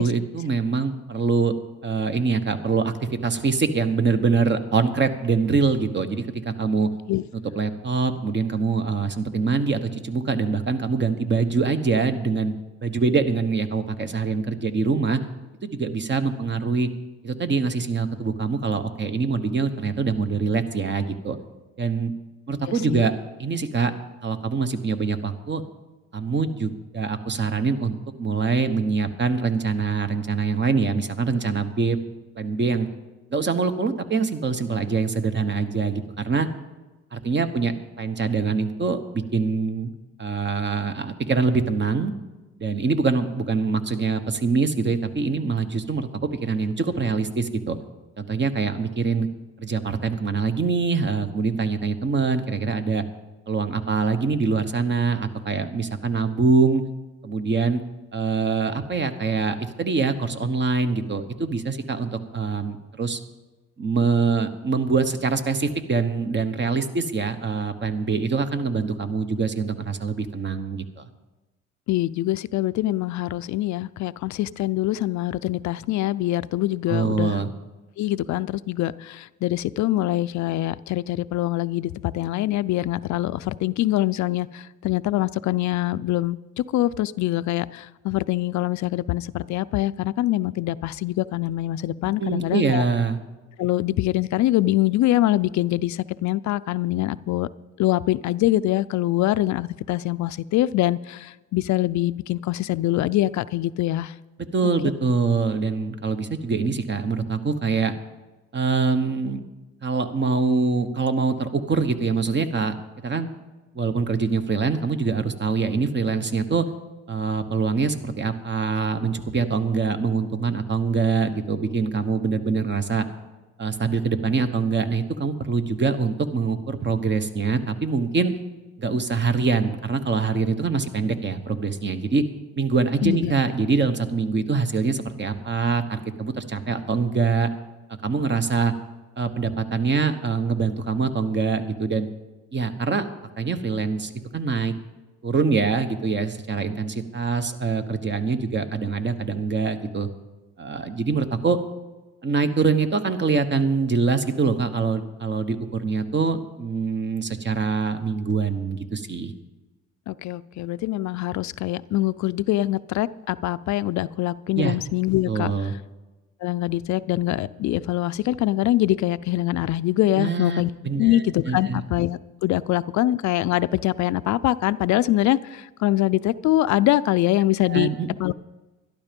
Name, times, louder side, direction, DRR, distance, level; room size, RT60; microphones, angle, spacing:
voice 1, 0.0-1.5 1.8-6.9 7.6-12.5 12.8-15.2 15.6-16.9 17.2-21.4 21.8-22.1 22.5-23.1 23.4-23.9 24.2-25.6 26.1-32.0 32.4-32.9 33.3-36.5 37.1-39.9 40.2-42.1 42.6-47.8 48.2-49.3 49.6-53.0 53.5-56.8 57.2-57.8 58.1-63.2 63.8-71.0 76.9-77.5 92.2-93.2 104.5-107.9 108.5-109.4 109.8-112.7 113.0-113.3 113.7-116.7 117.1-123.1 123.6-128.3 128.8-132.2 132.6-137.5 138.0-138.7 139.2-142.1 142.5-143.1 143.4-144.7 145.2-150.1 150.6-151.6 152.2-159.3 164.6-164.8 165.3-165.7 170.2-171.8 177.7-178.1, right 4 dB, 35° right, 9 dB, 1.1 m, -24 dB
voice 2, 22.7-23.0 71.9-77.4 78.0-86.4 86.7-92.8 93.6-97.5 97.8-104.1 133.0-133.3 160.1-165.5 166.4-170.7 171.0-177.9 178.2-178.3, left 15 dB, 70° left, 16 dB, 0.4 m, -24 dB
12.0 x 12.0 x 5.2 m, 1.1 s
cardioid pair, 90°, 30 cm